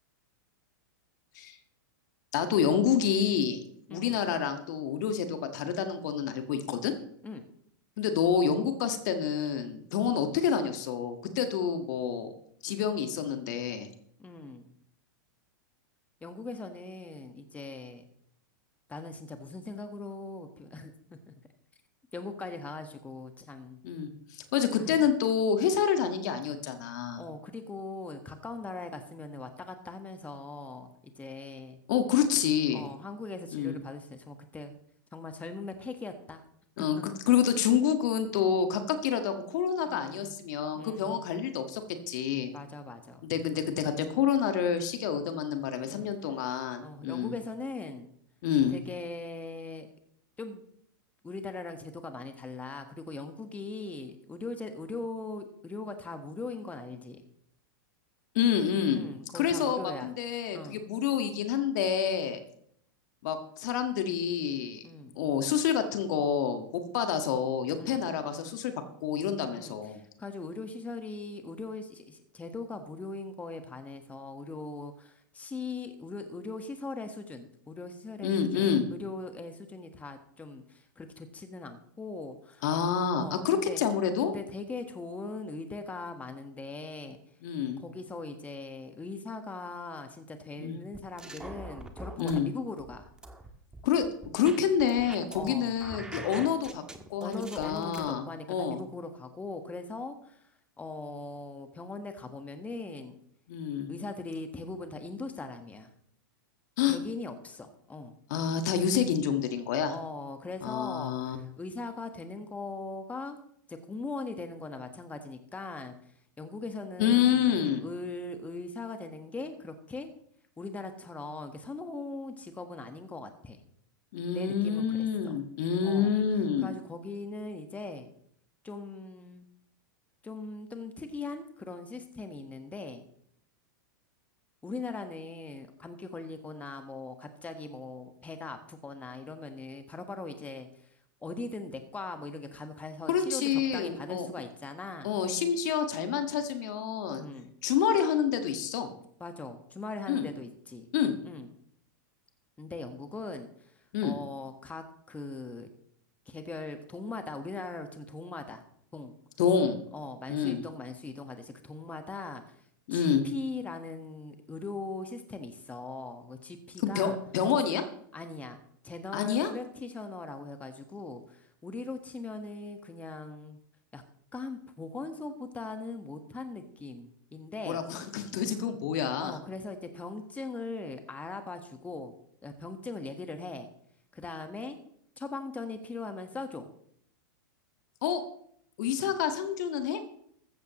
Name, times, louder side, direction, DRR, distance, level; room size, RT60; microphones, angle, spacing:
voice 1, 2.3-3.6 3.9-6.9 8.0-12.3 12.6-13.9 23.8-27.2 31.9-32.8 33.5-33.7 36.8-41.8 42.1-42.5 43.2-47.3 48.4-48.7 58.3-59.1 59.3-62.4 63.2-64.8 65.1-68.7 69.0-70.0 78.2-78.9 82.6-84.3 87.4-87.8 90.6-90.8 92.2-92.5 93.8-94.1 94.3-96.8 97.1-98.8 103.5-103.9 106.8-107.0 108.3-109.9 110.6-111.4 117.0-117.8 124.1-126.8 143.1-144.3 145.0-147.3 147.6-148.9 150.1-150.3 150.9-151.2 153.9-154.2 159.4-159.8 160.3-160.6 162.9-163.2 166.8-167.8 169.1-169.5 177.7-179.4 188.0-188.2 188.8-190.0, left 8 dB, 60° left, 8 dB, 1.7 m, -28 dB
voice 2, 14.2-14.7 16.2-18.0 18.9-21.3 22.1-23.8 24.8-25.0 27.1-31.8 32.7-34.7 35.1-36.4 36.8-37.1 39.9-40.3 40.7-41.3 42.5-43.2 45.8-46.1 46.8-48.1 48.7-49.9 50.4-50.6 51.2-57.2 58.9-60.1 60.5-60.8 64.8-65.2 67.7-68.1 69.5-82.6 83.1-83.8 84.2-87.2 87.8-93.1 95.3-95.7 97.2-100.5 100.8-103.2 103.9-105.9 106.9-108.1 109.9-113.4 113.7-115.9 116.4-120.1 120.6-123.6 124.3-125.4 125.8-126.1 126.6-128.1 128.6-129.5 130.2-133.0 134.6-140.7 141.2-145.1 147.1-147.5 149.2-150.9 151.2-151.5 152.6-153.7 154.0-155.7 156.3-158.6 158.9-159.1 159.9-162.5 162.9-167.2 168.1-168.6 168.8-173.6 173.9-174.0 174.3-177.8 179.2-182.1 182.4-183.7 184.1-184.8 185.2-186.7, left 3 dB, 15° left, 7 dB, 1.4 m, -40 dB
sound 1, 90.9-92.4 92.8-95.5 95.8-98.1, right 2 dB, 5° right, 1.4 m, -44 dB
14.5 x 13.5 x 3.1 m, 0.66 s
hypercardioid pair, 105°, 11 cm